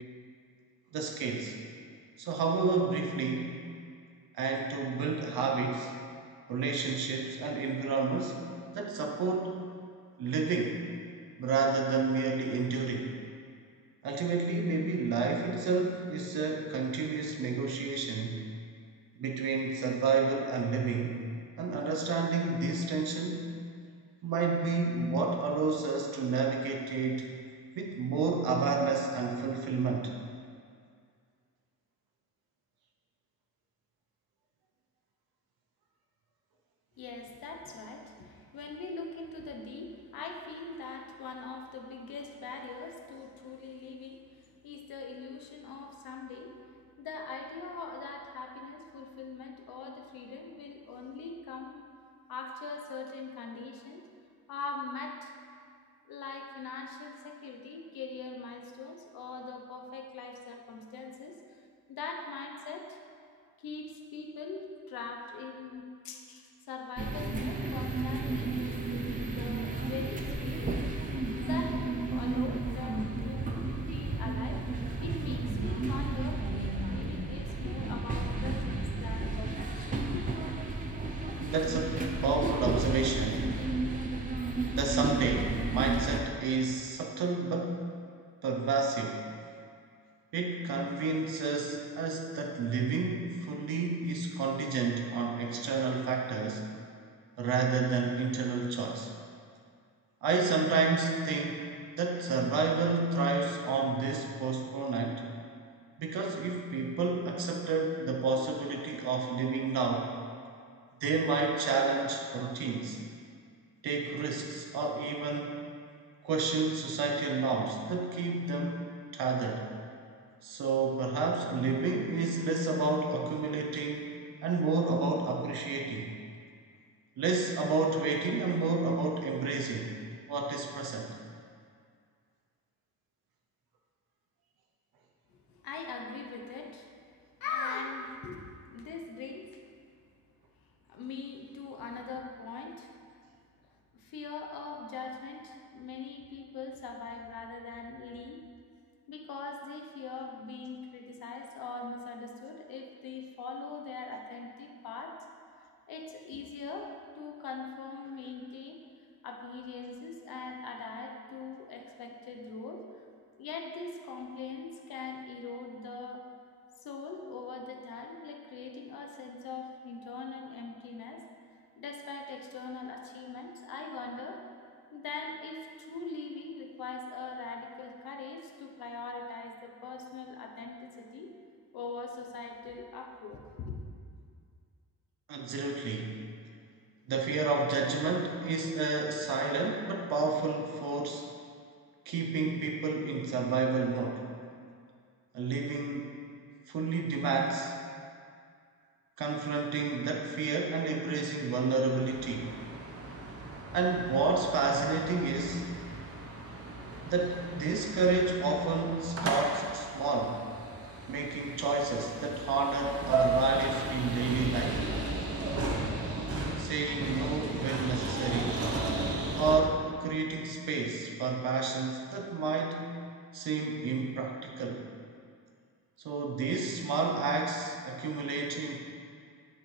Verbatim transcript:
the scales. So, however, briefly, and to build habits, relationships, and environments that support living rather than merely enduring. Ultimately, maybe life itself is a continuous negotiation between survival and living, and understanding this tension might be what allows us to navigate it with more awareness and fulfillment. Yes, that's right. When we look into the deep, I feel that one of the biggest barriers to truly living is the illusion of someday. The idea that happiness, fulfillment, or the freedom will only come after certain conditions are met, like financial security, career milestones, or the perfect life circumstances. That mindset keeps people trapped in survival mode from tapping into the very experience that allow them to feel alive. It makes me wonder if living is more about presence than perfection. That's a powerful observation. The someday mindset is subtle but pervasive. It convinces us that living fully is contingent on external factors rather than internal choice. I sometimes think that survival thrives on this postponement because if people accepted the possibility of living now, they might challenge routines, take risks, or even question societal norms that keep them tethered. So perhaps living is less about accumulating and more about appreciating, less about waiting and more about embracing what is present. I agree with it, and this brings me to another point, fear of judgment. Many people survive rather than leave because they fear being criticized or misunderstood. If they follow their authentic paths, it's easier to conform, maintain appearances, and adapt to expected roles. Yet these complaints can erode the soul over the time, like creating a sense of internal emptiness despite external achievements. I wonder then if true living requires a radical courage to prioritize the personal authenticity over societal approval. Absolutely. The fear of judgment is a silent but powerful force keeping people in survival mode. Living fully demands confronting that fear and embracing vulnerability. And what's fascinating is that this courage often starts small, making choices that honor our values in daily life, saying no when necessary, or creating space for passions that might seem impractical. So these small acts accumulate in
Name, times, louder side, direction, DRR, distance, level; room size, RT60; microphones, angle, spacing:
voice 1, 0.9-1.5 2.2-3.6 4.3-5.9 6.5-8.4 8.7-9.5 10.2-10.8 11.4-13.1 14.0-18.4 19.2-21.2 21.6-23.4 24.2-27.2 27.8-30.1 81.4-83.5 84.7-87.8 88.4-89.2 90.3-96.6 97.4-99.1 100.2-101.6 102.0-105.2 106.0-110.1 111.0-113.0 113.8-115.6 116.2-118.8 119.1-119.6 120.4-124.1 124.4-126.1 127.2-129.9 130.3-131.1 185.3-186.2 187.1-191.2 192.1-194.3 195.3-196.1 196.7-197.8 199.2-202.5 203.7-205.7 207.0-210.4 211.1-214.8 216.6-218.6 219.4-222.9 223.3-224.8 226.0-228.8, right 4 dB, 80° right, 2 dB, 0.9 m, -30 dB
voice 2, 37.0-46.5 47.0-51.8 52.3-54.1 54.5-55.3 56.0-61.6 61.9-63.0 63.6-70.8 71.4-73.5 73.9-80.2 135.3-136.9 137.4-139.6 140.9-142.9 143.7-148.4 149.1-155.2 155.9-158.8 159.2-162.8 163.4-166.2 166.8-171.2 171.8-174.4 174.9-181.3 181.7-183.9, left 4 dB, 75° left, 3 dB, 1.0 m, -42 dB
sound 1, 67.0-86.2, right 2 dB, 20° right, 0.6 m, -33 dB
sound 2, 202.0-219.5, right 2 dB, 40° right, 1.0 m, -35 dB
10.5 x 6.4 x 3.3 m, 2.1 s
wide cardioid pair, 165°, 36 cm